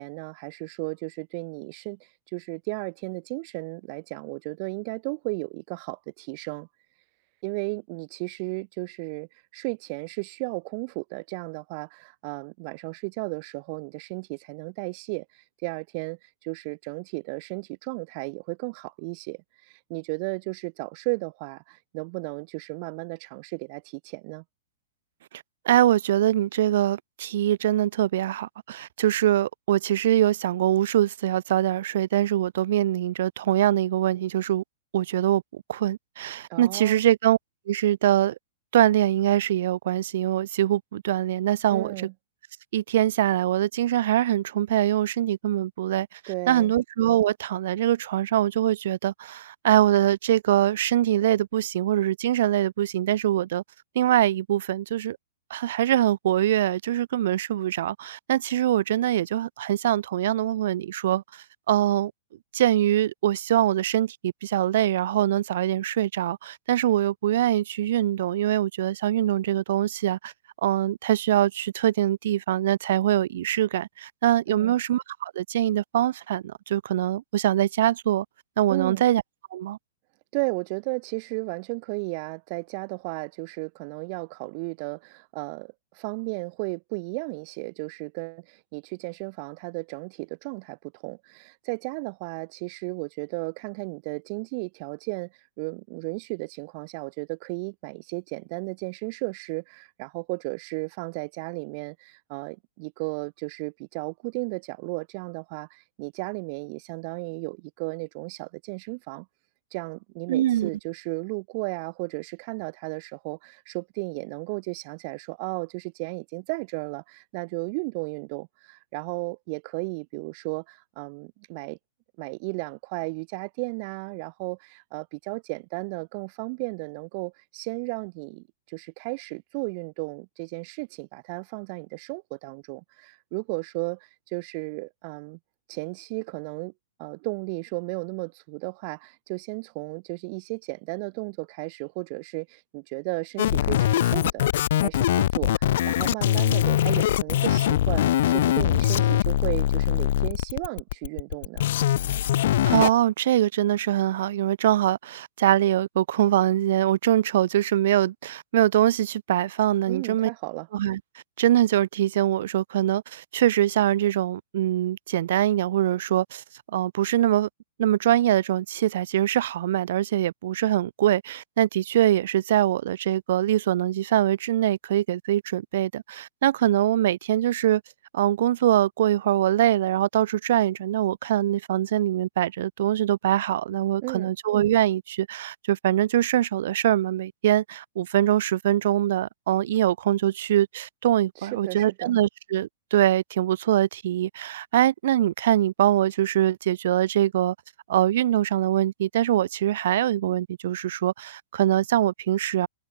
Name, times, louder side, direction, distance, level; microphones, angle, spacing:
voice 1, 0.0-2.0 2.3-6.7 7.4-24.4 36.5-37.1 41.7-42.1 46.3-46.7 74.5-74.7 78.7-79.0 80.3-109.3 109.7-121.8 122.2-135.4 135.7-136.7 137.0-144.5 144.8-151.7 159.9-160.7 184.0-184.3 191.4-192.1, right 31 dB, 45° right, 5.7 m, -34 dB
voice 2, 25.6-34.6 34.9-37.4 37.7-38.4 38.7-41.9 42.7-46.1 46.5-53.6 53.9-55.2 55.5-62.1 62.5-70.3 70.6-78.2 78.6-79.2 79.5-79.8 110.3-110.7 152.7-160.3 160.7-161.0 161.4-166.4 166.7-167.5 167.8-177.8 178.1-197.5 197.9-202.7, right 12 dB, 60° right, 1.0 m, -23 dB
sound 1, 143.4-152.9, left 12 dB, 60° left, 1.1 m, -22 dB
figure-of-eight pair, 110°, 0 cm